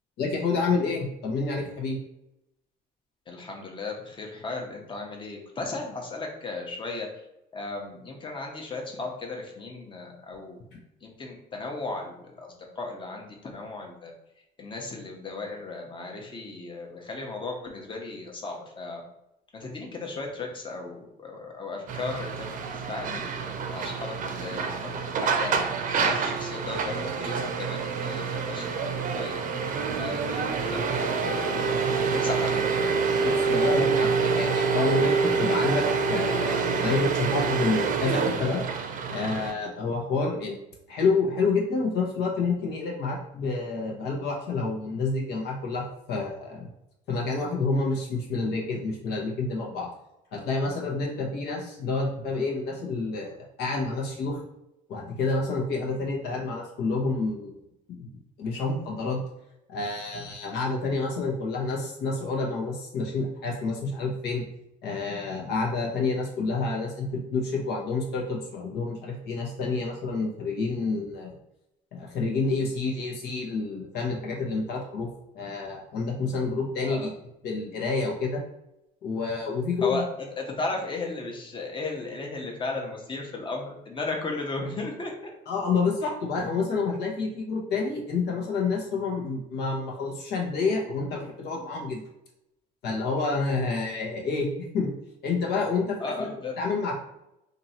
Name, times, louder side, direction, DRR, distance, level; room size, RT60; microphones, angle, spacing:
voice 1, 0.2-2.0 33.2-38.6 39.1-40.6 40.9-46.7 47.1-49.9 50.3-54.4 54.9-57.6 57.9-58.1 58.4-59.2 59.7-64.4 64.8-71.4 71.9-75.1 75.3-77.1 77.4-78.4 79.0-80.0 85.5-92.0 92.8-94.5 94.7-94.9 95.2-96.9, left 4 dB, 80° left, -1 dB, 1.1 m, -28 dB
voice 2, 3.3-7.1 7.5-10.6 11.0-14.1 14.6-19.0 19.5-23.3 23.7-29.4 30.0-31.7 32.0-33.0 76.8-77.1 79.8-85.3 96.0-96.6, left 3 dB, 30° left, 1 dB, 0.9 m, -35 dB
sound 1, 21.9-39.5, right 5 dB, 50° right, 0.6 m, -27 dB
2.8 x 2.7 x 4.2 m, 0.86 s
cardioid pair, 110°, 17 cm